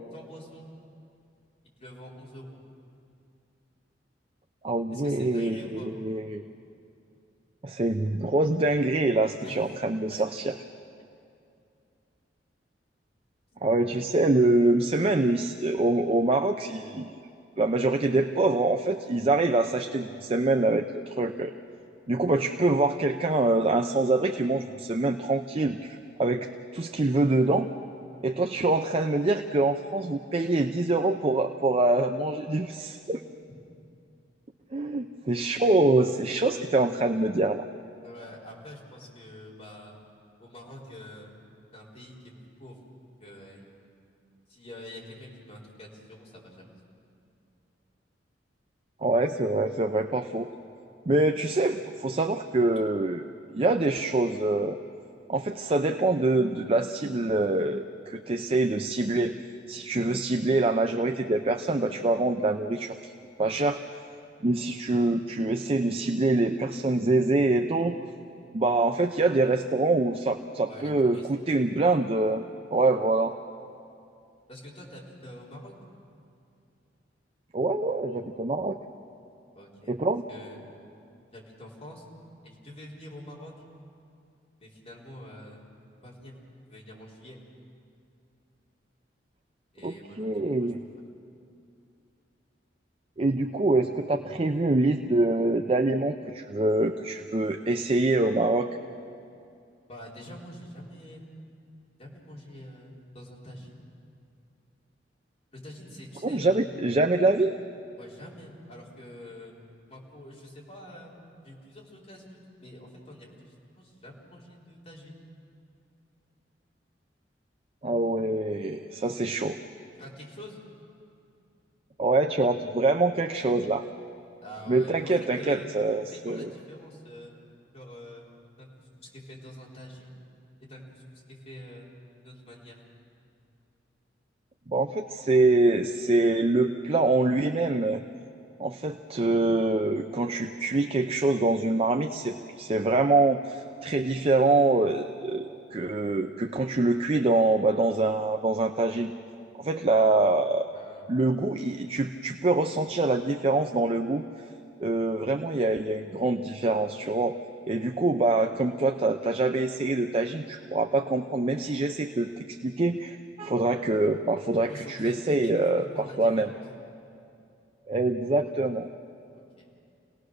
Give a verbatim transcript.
Ton poisson, il te le vend onze euros. Ah Est-ce que c'est une dinguerie ou pas? ouais. C'est une grosse dinguerie là ce que tu es en train de me sortir. Ah ouais, tu sais, le, le semaine ici, au, au Maroc, il- la majorité des pauvres, en fait, ils arrivent à s'acheter une semaine avec le truc. Du coup, bah, tu peux voir quelqu'un, euh, un sans-abri, qui mange une semaine tranquille avec tout ce qu'il veut dedans. Et toi, tu es en train de me dire qu'en France, vous payez dix euros pour, pour euh, manger du... C'est chaud, c'est chaud ce que tu es en train de me dire là. Ouais, après, je pense que bah, au Maroc, euh, c'est un pays qui est plus pauvre. Donc, euh, si euh, il y a quelqu'un qui met un truc à dix euros, ça va jamais se vendre. Ouais, c'est vrai, c'est vrai, pas faux. Mais tu sais, faut savoir que il y a des choses. euh, En fait, ça dépend de, de la cible euh, que tu essayes de cibler. Si tu veux cibler la majorité des personnes, bah, tu vas vendre de la nourriture qui coûte pas cher. Mais si tu, tu essaies de cibler les personnes aisées et tout, bah, en fait, il y a des restaurants où ça, ça Ouais, les peut modestes. coûter une blinde. euh, Ouais, voilà. Parce que toi, t'habites euh, au Maroc, non? Ouais, ouais, j'habite au Maroc. Ok, Et parce toi? que j'habite en France et je devais venir au Maroc, mais finalement, euh, je peux pas venir. Je vais venir en juillet. Et Ok. malheureusement, bah, je peux pas. Et du coup, est-ce que tu as prévu une liste de- d'aliments que tu veux, que tu veux essayer au Maroc? Bah, déjà, moi, j'ai jamais, jamais mangé euh, dans un tagine. Le tagine, c'est, tu Non, sais, jamais, le. jamais de la vie? Ouais, jamais. Alors que, moi, pour, je sais pas, euh, j'ai eu plusieurs occasions et tout, mais en fait, en y réfléchissant, j'ai jamais mangé de tagine. Ah ouais, ça c'est chaud. Je rate quelque chose? Ouais, tu rates vraiment quelque chose là. Ah Mais ouais, mais en t'inquiète, fait, euh, t'inquiète. euh, c'est quoi la c'est- différence, euh, genre, euh, d'un couscous qui est fait dans un tagine et d'un couscous qui est fait euh, d'une autre manière? Bon, en fait, c'est, c'est le plat en lui-même. En fait, euh, quand tu cuis quelque chose dans une marmite, c'est, c'est vraiment très différent euh, que, que quand tu le cuis dans, bah, dans un, dans un tagine. En fait, la, Ah ouais. le goût, il- tu, tu peux ressentir la différence dans le goût. Euh, vraiment, il y a, il y a une grande différence, tu vois. Et du coup, bah, comme toi, tu n'as jamais essayé de tagine, tu pourras pas comprendre. Même si j'essaie de t'expliquer, faudra que, bah, faudra Moi, je que suis tu obligé de essayes euh, t'expliquer par par la toi-même. différence. Exactement. Ok.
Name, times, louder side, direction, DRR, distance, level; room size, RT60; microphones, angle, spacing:
voice 1, 0.1-0.7 1.8-2.6 4.9-5.9 9.4-9.7 10.1-10.2 35.0-35.1 38.0-40.0 40.4-41.3 41.7-42.2 42.6-42.8 43.2-43.7 44.5-46.8 70.6-71.3 74.5-75.9 79.5-80.0 80.3-80.6 81.3-82.1 82.4-83.6 84.6-85.7 86.0-86.3 86.7-87.4 89.7-90.7 99.9-101.2 102.0-103.8 105.5-106.7 108.0-109.5 109.9-111.1 111.4-115.2 120.0-120.6 124.4-125.7 126.1-127.3 127.7-128.3 128.6-130.2 130.6-131.9 132.2-132.8 150.7-151.1 164.7-166.6 169.3-169.7, left 1 dB, 35° left, -4 dB, 4.2 m, -46 dB
voice 2, 4.6-6.4 7.6-10.5 13.6-17.1 17.6-20.9 21.2-21.5 22.1-27.7 28.2-33.2 34.7-37.7 49.0-50.5 51.1-53.2 53.5-54.8 55.3-59.3 59.7-63.0 63.4-63.8 64.4-68.0 68.5-72.4 72.7-73.3 77.5-78.8 79.9-80.2 89.8-90.8 93.2-98.7 106.2-107.5 117.8-119.6 122.0-123.8 124.7-126.5 134.7-138.0 138.6-149.1 149.5-150.7 151.1-154.2 154.8-157.4 157.7-166.5 167.9-168.9, right 2 dB, 30° right, 5 dB, 0.5 m, -25 dB
28.5 x 18.5 x 6.5 m, 2.6 s
head